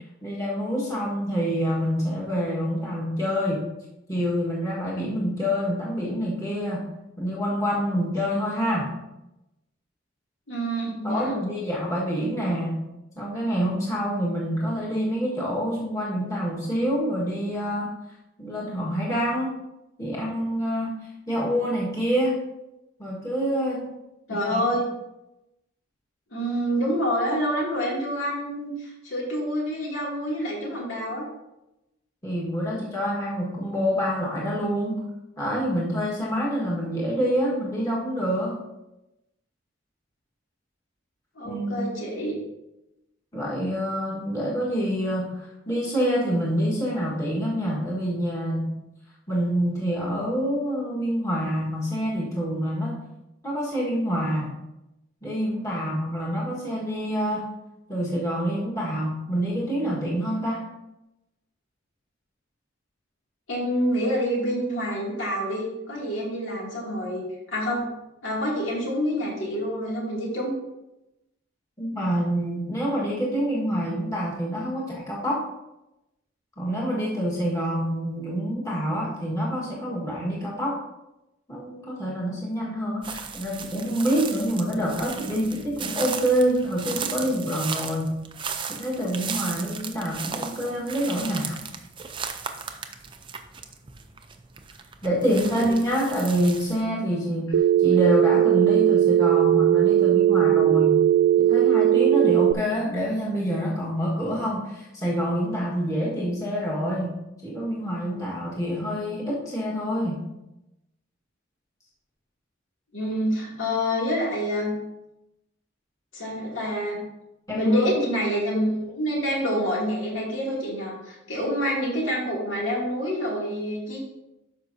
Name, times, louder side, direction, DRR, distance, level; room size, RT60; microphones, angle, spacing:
voice 1, 0.2-3.7 4.1-6.9 7.2-8.9 11.0-12.8 13.2-17.9 18.4-19.6 20.0-20.9 21.3-22.4 23.0-23.9 24.3-24.6 32.2-35.0 35.4-38.6 41.4-41.9 43.3-48.8 49.3-53.0 53.4-54.5 55.2-57.5 57.9-60.6 71.8-75.5 76.6-80.8 81.5-88.2 88.7-91.6 95.0-101.1 101.4-110.2 117.5-117.9, equal, 15° left, -6 dB, 1.5 m, -26 dB
voice 2, 10.5-11.4 24.3-24.8 26.3-31.2 41.3-42.3 63.5-67.2 67.5-67.8 68.2-70.5 90.0-90.1 95.3-95.8 112.9-114.7 116.1-117.0 117.5-124.1, equal, 70° left, -4 dB, 2.6 m, -27 dB
sound 1, 83.0-96.8, right 6 dB, 25° right, 0.5 m, -36 dB
Telephone, 97.5-102.5, right 11 dB, 80° right, 0.3 m, -18 dB
12.5 x 5.5 x 2.7 m, 0.94 s
head